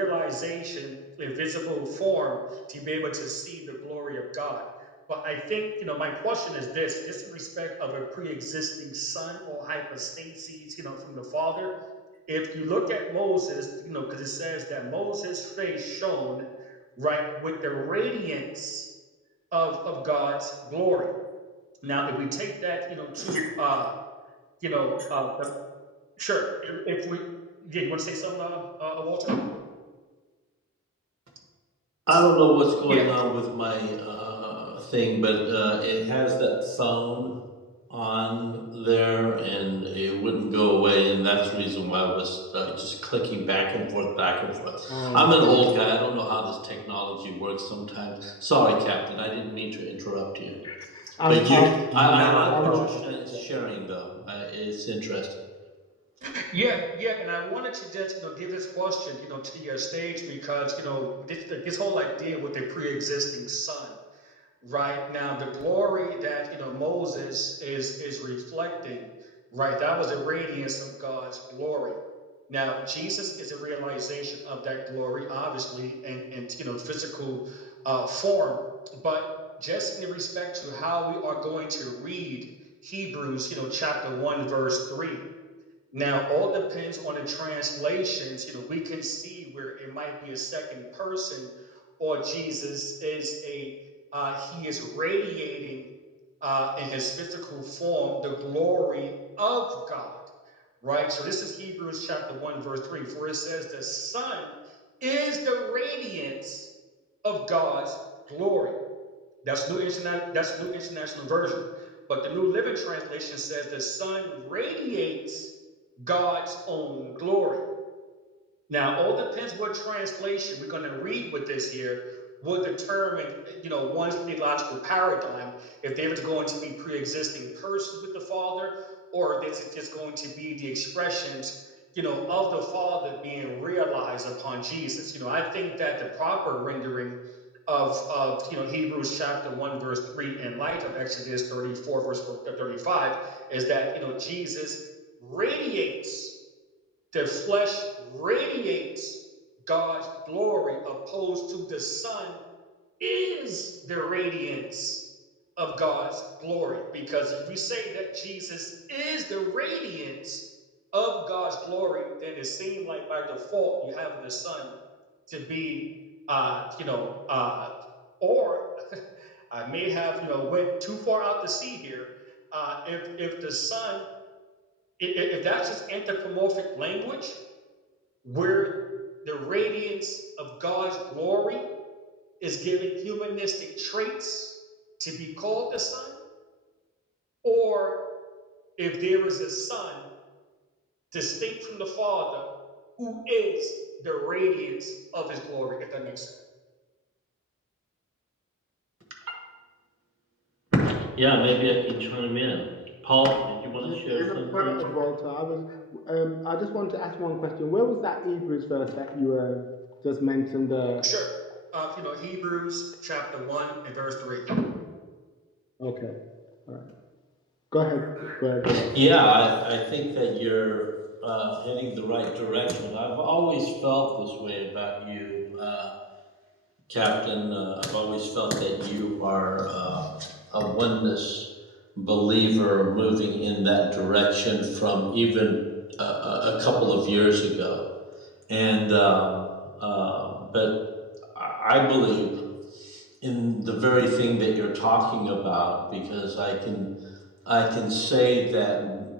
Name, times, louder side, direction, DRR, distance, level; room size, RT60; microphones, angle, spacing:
voice 1, 0.0-4.6 5.1-11.7 12.3-18.9 19.5-21.1 21.8-23.9 24.6-25.5 26.2-27.2 27.6-29.4 32.9-33.1 51.9-53.0 53.3-53.5 56.2-63.9 64.6-69.1 69.5-72.0 72.5-78.6 79.0-79.2 79.6-82.4 82.8-85.2 85.9-91.5 92.0-93.7 94.1-95.9 96.4-100.2 100.8-104.5 105.0-106.7 107.2-108.0 108.3-108.7 109.4-115.5 116.0-117.6 118.7-131.5 131.9-137.1 137.7-144.8 145.2-146.3 147.1-149.2 149.7-152.4 153.0-155.0 155.6-160.4 160.9-164.7 165.3-165.8 166.3-167.7 168.2-168.6 168.9-172.1 172.5-174.0 175.0-177.3 178.2-178.7 179.3-181.6 182.4-184.5 185.0-186.2 187.4-187.9 188.8-190.1 191.1-192.5 193.0-193.7 194.0-196.3 211.0-211.3 211.7-214.6, right 2 dB, 35° right, 3 dB, 0.6 m, -29 dB
voice 2, 23.2-23.5 32.1-37.3 37.9-50.6 51.3-51.6 51.9-52.7 53.0-55.3 200.7-202.6 203.0-204.9 218.3-220.9 221.2-225.9 226.9-231.5 232.0-235.6 236.0-237.8 238.5-239.5 239.8-240.7 241.3-242.3 242.7-246.9 247.5-249.1, right 1 dB, 75° right, 1 dB, 1.3 m, -24 dB
voice 3, 44.9-45.6 50.6-51.8 52.0-52.2 52.5-52.8 203.8-205.6 205.9-209.6 210.0-211.0 215.8-216.1 216.7-216.9 217.7-218.9, left 2 dB, 20° left, 5 dB, 0.4 m, -27 dB
9.5 x 3.2 x 4.5 m, 1.4 s
head